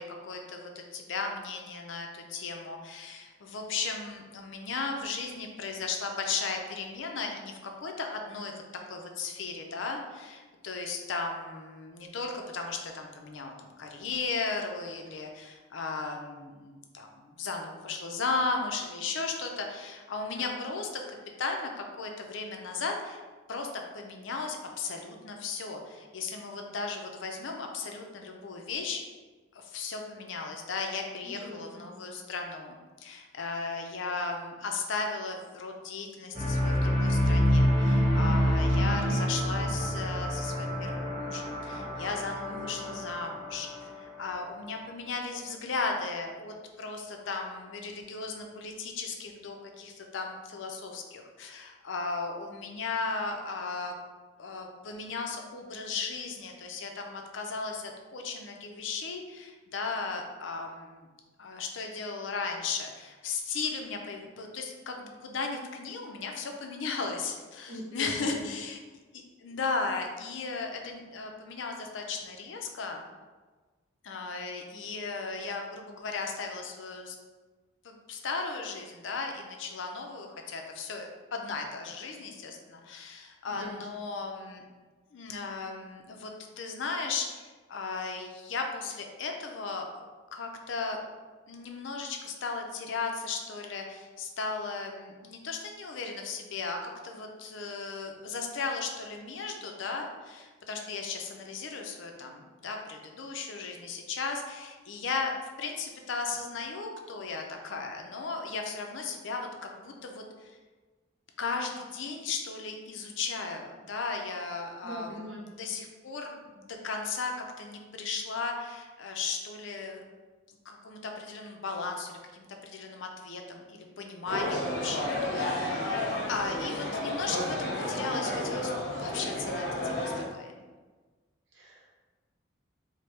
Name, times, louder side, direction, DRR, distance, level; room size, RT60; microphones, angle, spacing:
voice 1, 0.0-8.5 8.9-20.9 21.4-23.2 23.5-29.0 29.5-53.9 54.4-61.1 61.4-68.8 69.1-73.1 74.0-77.2 77.8-84.6 85.1-91.0 91.5-105.3 105.6-110.6 111.4-120.0 120.5-128.7 129.0-130.6, left 4 dB, 75° left, 3 dB, 0.5 m, -36 dB
voice 2, 31.2-31.8 42.5-42.9 67.7-68.4 83.6-83.8 114.8-115.5 131.5-131.9, left 1 dB, 70° right, -2 dB, 0.8 m, -42 dB
Storm cloud, 36.3-44.6, equal, 30° right, 1.1 m, -27 dB
sound 1, 124.3-130.2, left 1 dB, 60° left, 1.0 m, -32 dB
4.4 x 2.1 x 3.2 m, 1.3 s
head